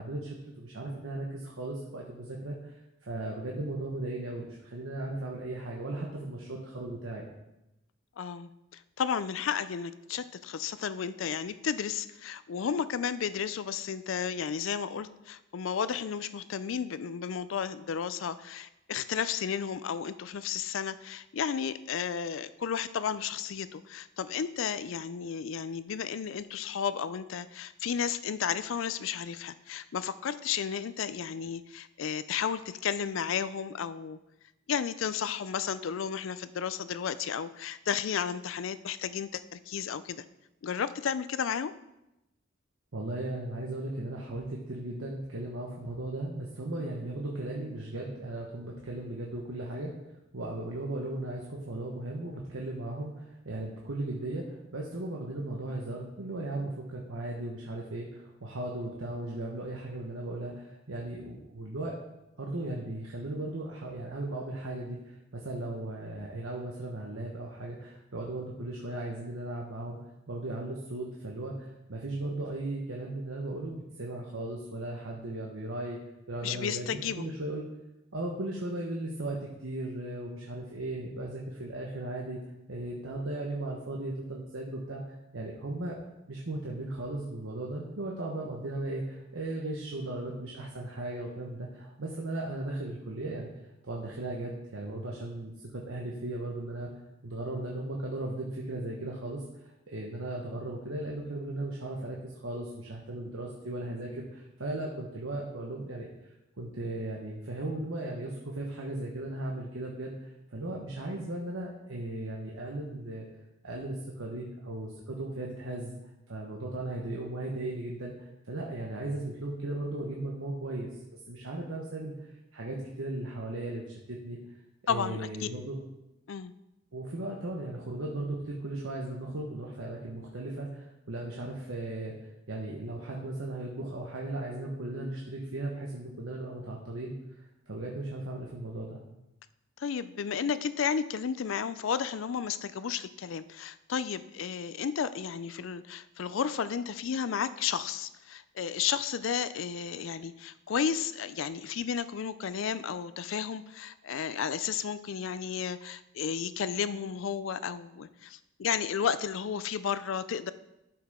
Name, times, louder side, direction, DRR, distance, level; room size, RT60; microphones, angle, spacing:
voice 1, 0.0-7.2 42.9-49.9 50.3-61.9 62.4-70.0 70.3-76.0 76.3-77.6 78.1-82.4 82.7-85.0 85.3-86.0 86.3-93.5 93.8-96.9 97.2-113.2 113.6-116.0 116.3-120.9 121.3-122.1 122.5-123.8 124.1-124.4 124.8-125.8 126.9-132.1 132.5-137.1 137.7-139.0, right 2 dB, 80° right, -2 dB, 1.1 m, -37 dB
voice 2, 8.2-34.2 34.7-40.2 40.6-41.7 76.4-77.3 124.9-125.5 126.3-126.5 139.8-160.5, left 7 dB, 70° left, 14 dB, 0.4 m, -33 dB
12.0 x 5.8 x 3.6 m, 0.92 s
head